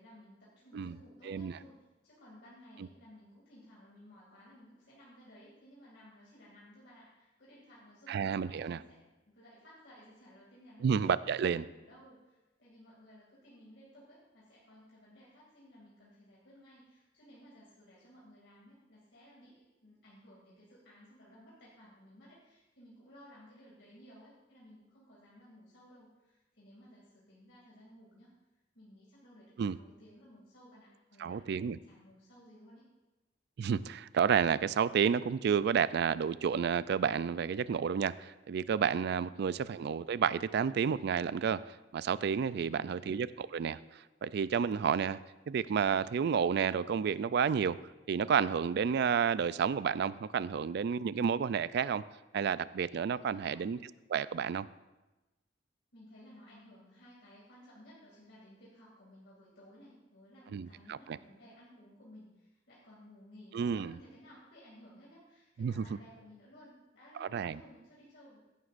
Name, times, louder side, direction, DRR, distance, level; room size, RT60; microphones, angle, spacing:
voice 1, 0.0-1.8 2.0-28.3 28.7-32.8 42.6-43.2 53.1-53.6 55.9-68.4, equal, 75° left, -6 dB, 2.5 m, -57 dB
voice 2, 8.1-8.8 10.8-11.6 29.6-29.8 31.2-31.8 33.6-43.8 44.2-45.2 45.5-47.8 48.1-52.0 52.3-53.8 54.1-54.7 60.5-61.2 63.5-63.9 65.6-65.8 67.2-67.6, right 7 dB, 60° right, 17 dB, 0.3 m, -30 dB
15.5 x 11.5 x 2.5 m, 1.1 s
head